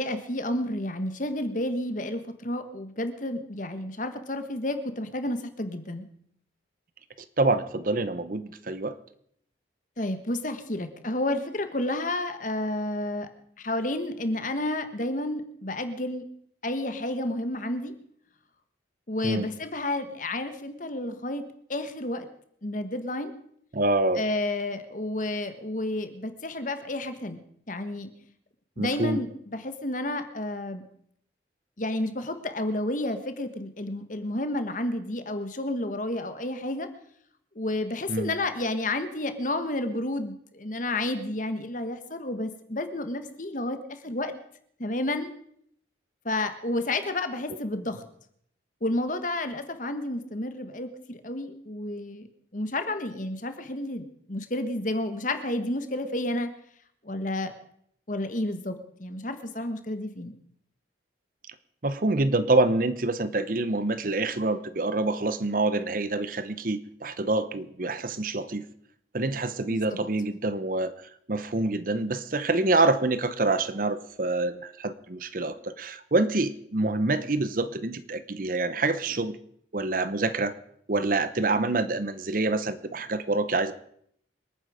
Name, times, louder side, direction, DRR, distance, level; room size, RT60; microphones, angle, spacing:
voice 1, 0.0-6.1 10.0-13.3 13.6-16.2 16.6-17.9 19.1-21.4 21.7-22.3 22.6-23.3 24.1-27.4 27.7-28.1 28.8-30.8 31.8-36.9 37.5-44.3 44.8-45.3 46.2-48.0 48.8-52.3 52.5-56.5 57.0-57.5 58.1-60.3 69.7-69.8, left 1 dB, 45° left, 9 dB, 1.5 m, -31 dB
voice 2, 7.4-9.0 19.2-19.5 23.7-24.2 28.8-29.2 38.1-38.3 61.8-68.6 69.1-70.9 71.3-79.4 79.7-80.5 80.9-83.7, right 2 dB, 50° right, 13 dB, 0.9 m, -26 dB
27.0 x 9.2 x 5.0 m, 0.67 s
head